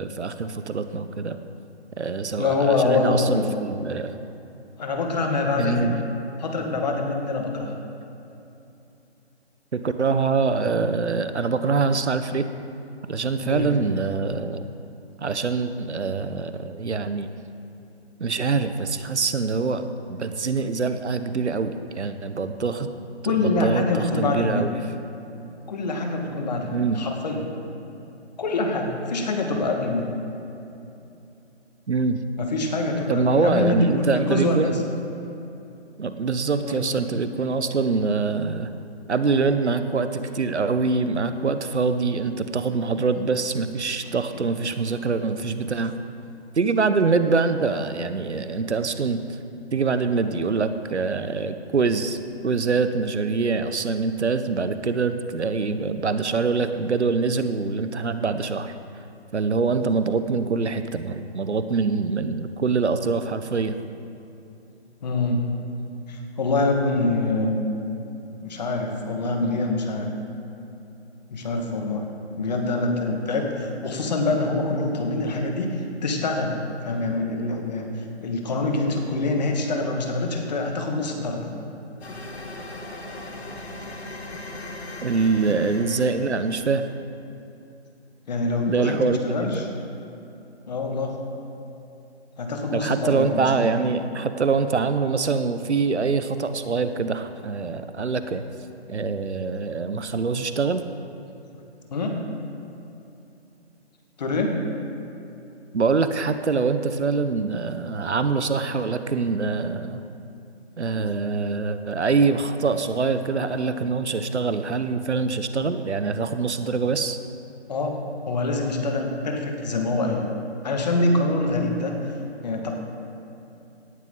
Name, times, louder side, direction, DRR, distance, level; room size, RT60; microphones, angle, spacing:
voice 1, 0.0-1.4 2.0-4.2 5.6-6.0 9.7-12.5 13.1-14.6 15.2-17.3 18.2-22.9 23.2-24.8 26.7-27.0 31.9-32.2 33.1-34.8 36.0-38.7 39.1-45.9 46.5-49.2 49.7-52.2 52.4-58.7 59.3-63.8 85.0-86.9 88.7-89.5 92.7-98.4 98.9-100.8 105.7-110.0 110.8-117.2, right 4 dB, 75° right, 10 dB, 1.0 m, -24 dB
voice 2, 2.4-3.5 4.8-5.9 6.4-7.7 13.4-13.7 23.2-24.7 25.7-27.5 28.4-30.1 32.4-34.8 36.6-36.8 65.0-65.4 66.1-67.7 68.4-70.1 71.3-72.1 72.4-76.6 76.8-77.9 78.2-81.5 85.3-85.4 88.3-89.6 90.7-91.2 92.4-93.7 101.9-102.1 104.2-104.5 117.7-118.0 118.3-120.3 120.6-121.9 122.4-122.7, left 2 dB, 40° left, 2 dB, 1.7 m, -25 dB
sound 1, 82.0-86.8, left 2 dB, 70° left, 2.2 m, -38 dB
17.5 x 11.0 x 3.9 m, 2.9 s
figure-of-eight pair, 155°, 34 cm